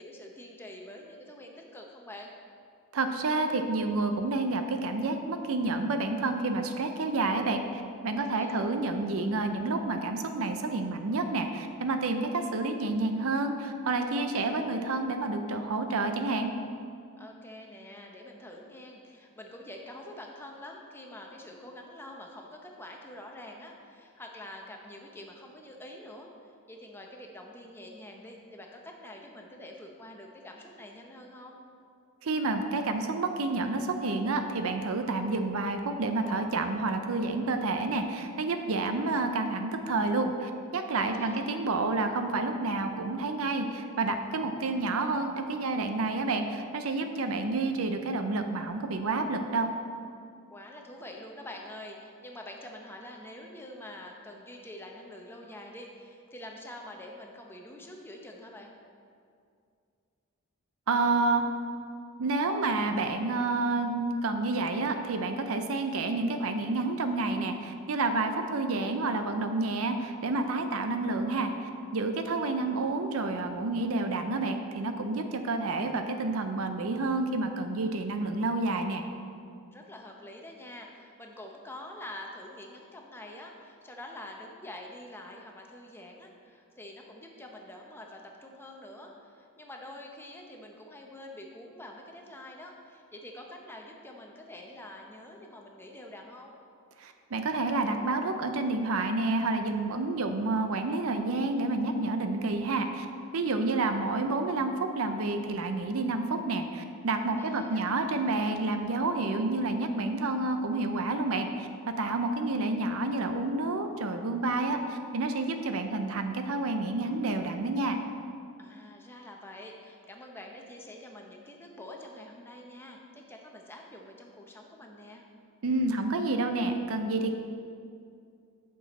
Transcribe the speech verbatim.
Cái sự kiên trì với những cái thói quen tích cực không bạn? Thật ra thì nhiều người cũng đang gặp cái cảm giác mất kiên nhẫn với bản thân khi mà stress kéo dài á bạn. Bạn có thể thử nhận diện ờ, những lúc mà cảm xúc này xuất hiện mạnh nhất nè, để mà tìm cái cách xử lý nhẹ nhàng hơn, hoặc là chia sẻ với người thân để mà được trợ hỗ trợ chẳng hạn. OK nè, để mình thử nghe. Mình cũng dễ cáu với bản thân lắm khi mà cái sự cố gắng lâu mà không có kết quả chưa rõ ràng á, hoặc là gặp nhiều cái chuyện mà không có như ý nữa. Vậy thì ngoài cái việc động viên nhẹ nhàng đi, thì bạn có cách nào giúp mình có thể vượt qua được cái cảm xúc này nhanh hơn không? Khi mà cái cảm xúc mất kiên nhẫn nó xuất hiện á, thì bạn thử tạm dừng vài phút để mà thở chậm hoặc là thư giãn cơ thể nè, nó giúp giảm ờ, căng thẳng tức thời luôn. Nhắc lại rằng cái tiến bộ là không phải lúc nào cũng thấy ngay, và đặt cái mục tiêu nhỏ hơn trong cái giai đoạn này á bạn, nó sẽ giúp cho bạn duy trì được cái động lực mà không có bị quá áp lực đâu. Quá là thú vị luôn đó bạn ơi. Nhưng mà bạn cho mình hỏi là nếu như mà cần duy trì lại năng lượng lâu dài đi, thì làm sao mà để mình không bị đuối sức giữa chừng hả bạn? Ờ, Nếu mà bạn, ờ, cần như vậy á, thì bạn có thể xen kẽ những cái khoảng nghỉ ngắn trong ngày nè, như là vài phút thư giãn hoặc là vận động nhẹ để mà tái tạo năng lượng ha. Giữ cái thói quen ăn uống rồi, ờ, ngủ nghỉ đều đặn á bạn, thì nó cũng giúp cho cơ thể và cái tinh thần bền bỉ hơn khi mà cần duy trì năng lượng lâu dài nè. Rất là hợp lý đó nha. Mình cũng có là thử nghỉ ngắn trong ngày á, sau đó là đứng dậy đi lại hoặc là thư giãn á, thì nó cũng giúp cho mình đỡ mệt và tập trung hơn nữa. Nhưng mà đôi khi á, thì mình cũng hay quên bị cuốn vào mấy cái deadline đó. Vậy thì có cách nào giúp cho mình có thể là nhớ để mà mình nghỉ đều đặn không? Bạn có thể là đặt báo thức ở trên điện thoại nè, hoặc là dùng ứng dụng, ờ, quản lý thời gian để mà nhắc nhở định kỳ ha. Ví dụ như là mỗi bốn mươi lăm phút làm việc thì lại nghỉ đi năm phút nè. Đặt một cái Hay vật nhỏ ở đó. trên bàn làm dấu hiệu như là nhắc bản thân, ơ, cũng hiệu quả luôn bạn. Và tạo một cái nghi lễ nhỏ như là uống nước rồi vươn vai á, thì nó sẽ giúp cho bạn hình thành cái thói quen nghỉ ngắn đều đặn đó nha. À, ra là vậy. Cảm ơn bạn đã chia sẻ cho mình những kiến thức bổ ích trong ngày hôm nay nha. Chắc chắn là mình sẽ áp dụng vào trong cuộc sống của mình nè. Ừm, hổng có gì đâu nè, cần gì thì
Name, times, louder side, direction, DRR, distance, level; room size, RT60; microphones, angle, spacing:
voice 1, 0.0-2.3 8.2-8.7 17.2-31.6 40.9-41.5 50.5-58.7 79.7-96.5 107.3-107.9 118.6-125.2, left 1 dB, 10° left, 1 dB, 0.7 m, -46 dB
voice 2, 2.9-16.5 32.2-49.7 60.9-61.4 62.2-79.0 97.0-103.1 103.3-111.7 112.0-118.0 125.6-127.3, right 3 dB, 70° right, 6 dB, 0.6 m, -29 dB
8.4 x 6.1 x 4.1 m, 2.3 s
head